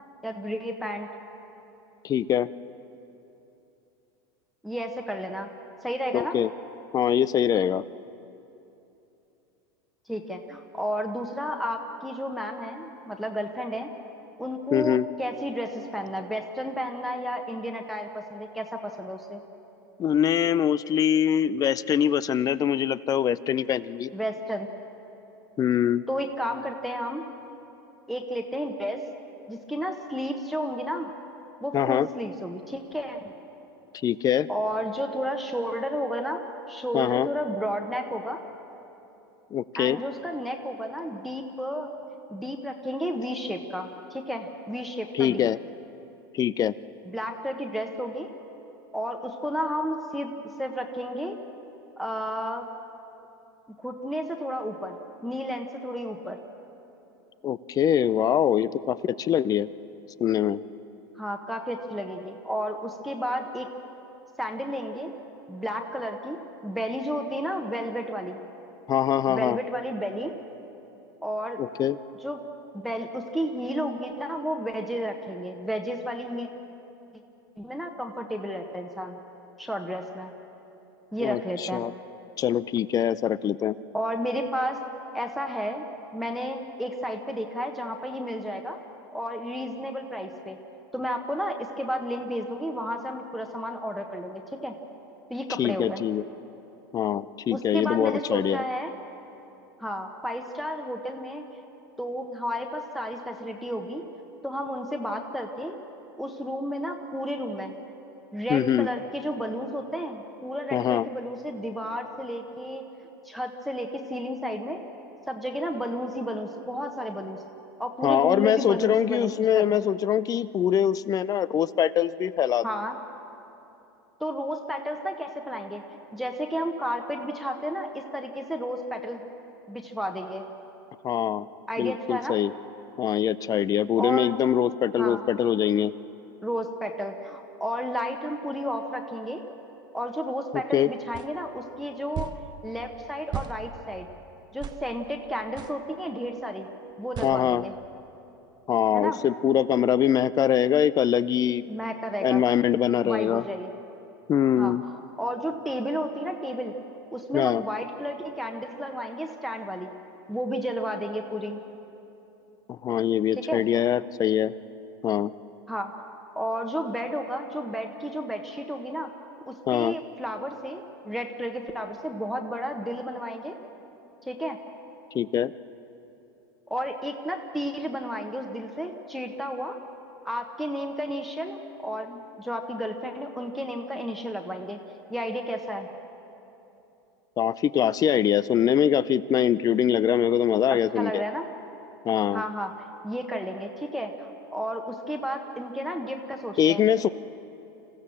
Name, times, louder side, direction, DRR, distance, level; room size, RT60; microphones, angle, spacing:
voice 1, 0.2-1.1 4.6-5.5 5.8-6.4 10.1-13.9 14.4-19.4 24.1-24.7 26.1-27.2 28.1-29.0 29.5-31.1 31.6-33.3 34.5-36.4 36.7-38.4 39.7-41.9 42.3-45.5 47.1-48.3 48.9-50.3 50.6-51.4 52.0-52.6 53.8-56.4 61.2-63.7 64.4-65.1 65.5-66.4 66.6-68.4 69.3-70.3 71.2-71.6 72.2-72.4 72.7-76.5 77.6-79.2 79.6-80.3 81.1-81.9 83.9-84.8 85.1-85.8 86.1-88.8 89.1-90.6 90.9-94.7 95.3-96.0 97.5-98.9 99.8-101.5 102.0-104.0 104.4-105.8 106.2-107.7 108.3-112.8 113.2-114.8 115.3-117.4 117.8-119.6 122.6-123.0 124.2-129.3 129.7-130.5 131.7-132.4 134.0-134.4 135.0-135.2 136.4-139.4 139.9-142.3 142.6-144.1 144.5-146.7 147.0-147.7 148.9-149.2 151.7-152.4 153.0-153.7 154.6-156.7 157.1-159.9 160.3-161.6 163.4-163.6 165.7-165.9 166.3-169.1 169.5-173.6 174.3-174.6 176.7-179.8 180.2-184.8 185.1-185.9 190.9-191.5 192.3-192.7 193.0-196.8, equal, ahead, 3 dB, 1.3 m, -32 dB
voice 2, 2.0-2.5 6.1-6.5 6.9-7.8 14.7-15.1 20.0-24.1 25.6-26.0 31.7-32.1 34.0-34.5 36.9-37.3 39.5-40.0 45.1-45.6 46.3-46.7 57.4-59.7 60.2-60.6 68.9-69.6 71.6-72.0 81.2-81.9 82.4-83.7 95.6-96.2 96.9-98.6 108.5-108.9 110.7-111.1 118.0-122.7 131.0-131.5 131.8-132.5 133.0-135.9 140.5-140.9 147.2-147.6 148.7-151.6 152.2-153.4 154.3-154.8 157.3-157.6 162.7-164.5 165.0-165.3 169.7-169.9 175.1-175.5 187.4-191.2 192.0-192.4 196.6-197.1, left 10 dB, 30° left, 18 dB, 0.5 m, -23 dB
sound 1, 141.1-141.3 142.1-142.4 143.3-143.6 144.6-144.8 145.6-145.8 147.1-147.4, right 8 dB, 35° right, 0.9 m, -34 dB
26.5 x 15.0 x 7.2 m, 2.9 s
hypercardioid pair, 100°, 12 cm